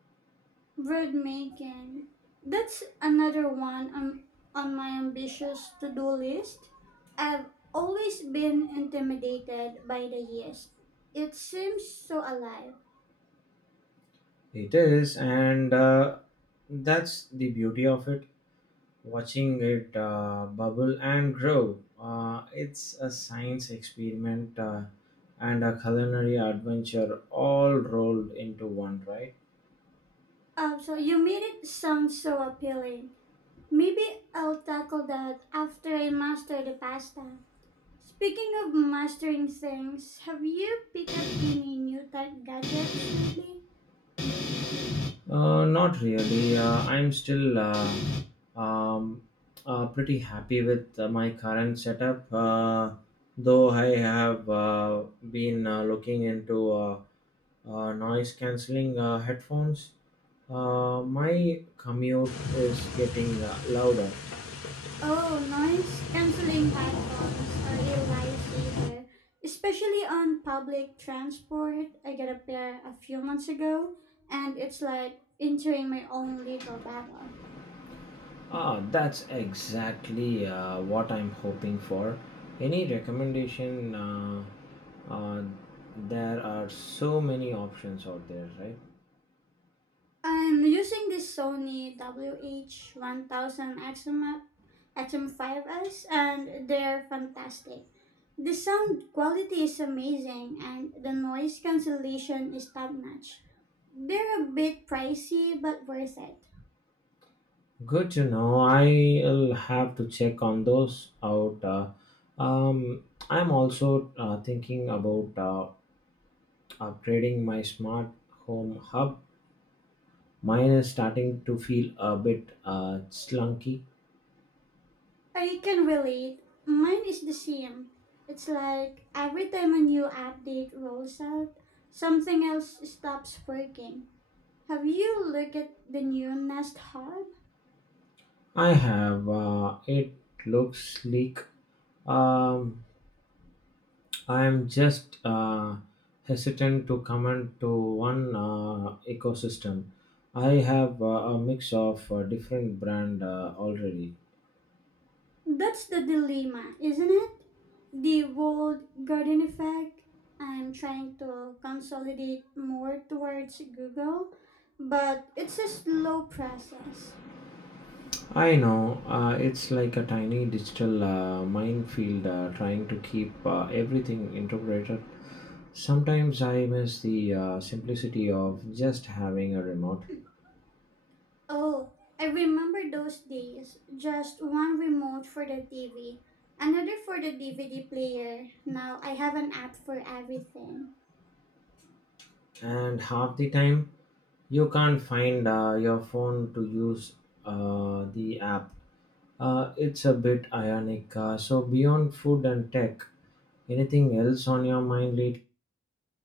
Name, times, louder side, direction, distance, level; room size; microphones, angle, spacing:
voice 1, 0.8-2.0 2.4-4.1 4.5-6.5 7.2-7.5 7.7-10.6 11.1-12.8 30.6-33.1 33.7-37.4 38.2-43.6 65.0-69.0 69.4-73.9 74.3-75.1 75.4-77.3 90.2-94.4 95.0-97.8 98.4-103.4 103.9-106.3 125.3-126.3 126.7-127.8 128.4-128.9 129.1-131.5 131.9-134.0 134.7-137.3 155.5-157.3 157.9-159.9 160.4-164.3 164.8-167.1 180.1-180.2 181.5-181.9 182.2-186.2 186.6-190.9, right 1 dB, 15° right, 0.7 m, -31 dB
voice 2, 14.5-16.2 16.7-18.2 19.0-24.8 25.4-29.3 45.3-48.0 48.6-49.2 49.7-52.9 53.4-57.0 57.6-59.9 60.5-64.1 76.5-88.9 107.8-111.9 112.4-113.0 113.3-115.7 116.8-118.1 118.5-119.2 120.4-122.4 122.6-123.8 138.5-140.1 140.4-141.3 142.0-142.8 144.3-145.0 145.2-145.8 146.3-149.8 150.3-154.1 166.8-180.0 192.5-193.8 194.5-197.1 197.4-198.6 199.4-202.9 203.7-205.4, left 1 dB, 25° left, 0.3 m, -27 dB
sound 1, 41.1-41.6 42.6-43.3 44.2-45.1 46.2-46.9 47.7-48.2, left 2 dB, 55° left, 0.9 m, -31 dB
sound 2, 62.2-68.9, left 4 dB, 80° left, 0.5 m, -33 dB
3.8 x 2.4 x 2.4 m
head